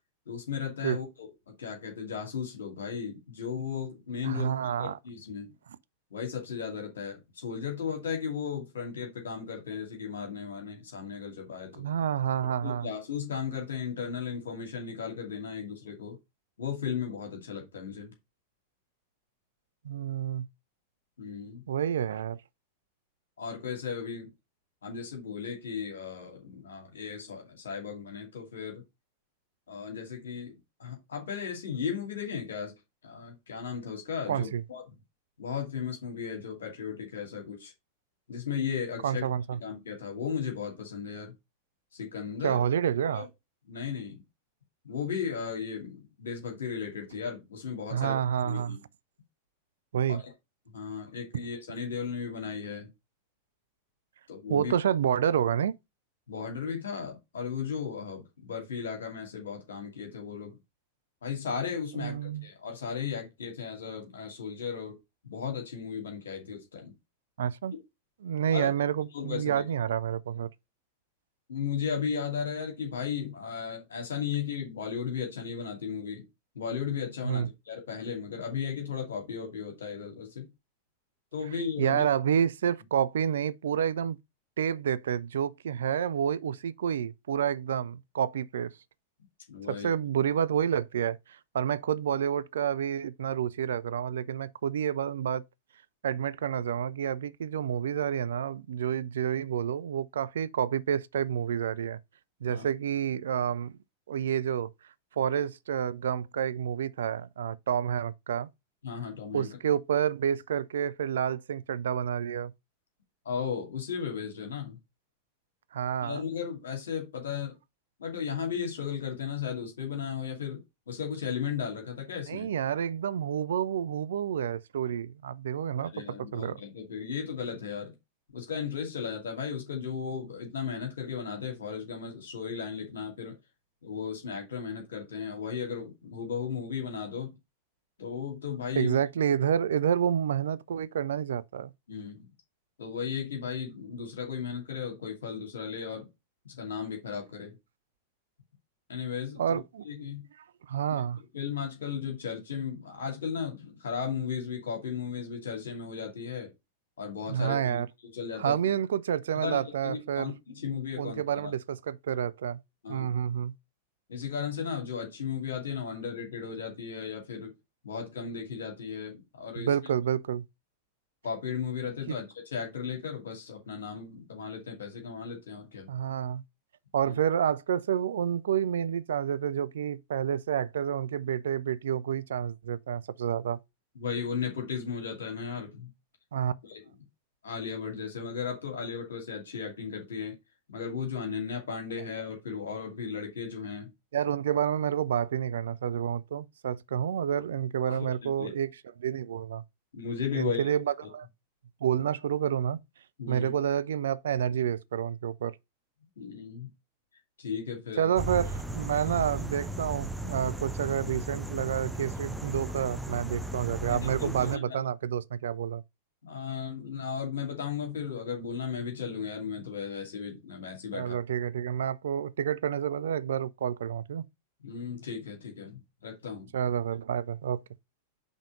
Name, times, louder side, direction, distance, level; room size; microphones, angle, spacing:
voice 1, 0.3-1.3 1.6-4.5 4.8-5.5 6.1-11.9 12.6-16.2 16.6-18.1 21.2-21.6 23.4-24.3 24.8-28.8 29.7-30.5 30.8-32.7 33.0-34.8 35.4-37.7 38.3-39.2 39.6-41.3 41.9-42.7 43.1-43.3 43.7-44.2 44.8-48.2 48.4-48.8 50.7-52.9 54.3-54.7 56.3-60.5 61.2-65.0 65.2-66.9 68.5-68.7 69.1-69.6 71.5-76.2 76.5-80.5 81.3-82.0 89.5-89.9 102.5-102.6 108.8-109.5 113.3-114.8 116.0-117.5 118.0-120.6 120.9-122.5 125.9-127.9 128.3-133.4 133.8-137.3 138.0-139.0 141.9-142.3 142.8-146.1 146.5-147.5 148.9-149.6 149.8-150.2 150.9-151.0 151.3-156.5 157.0-157.8 158.1-158.6 159.3-161.2 162.8-163.1 164.1-167.5 167.8-169.7 171.2-172.3 172.5-175.9 177.0-177.1 184.0-185.9 186.7-186.8 187.4-190.3 190.7-193.9 197.9-198.0 198.4-198.5 199.9-200.6 203.2-203.5 206.2-206.7 207.4-208.0 213.9-214.8 216.2-221.2 224.6-226.5, left 7 dB, 65° left, 2.4 m, -35 dB
voice 2, 4.2-5.0 11.8-12.9 19.8-20.5 21.7-22.4 34.3-34.6 39.0-39.6 42.4-43.3 47.9-48.8 49.9-50.2 54.5-55.7 61.9-62.5 67.4-67.7 68.2-70.5 77.2-77.5 81.8-84.2 84.6-88.7 89.7-95.4 96.0-102.0 102.4-103.8 104.1-104.7 105.2-108.5 109.3-112.5 115.7-116.2 122.3-126.0 126.3-126.6 138.7-141.7 149.4-149.8 150.7-151.2 157.3-157.9 158.4-160.3 161.0-162.6 162.9-163.5 169.6-170.5 172.1-172.2 175.9-176.4 176.9-183.6 186.3-186.5 194.1-198.7 199.0-199.6 200.3-201.2 201.8-202.8 203.3-205.6 208.0-215.8 220.9-224.2 226.5-227.6, right 9 dB, 65° right, 0.3 m, -29 dB
sound 1, 208.2-214.6, right 1 dB, 5° right, 0.6 m, -36 dB
5.3 x 3.6 x 5.0 m
figure-of-eight pair, 90°, 0 cm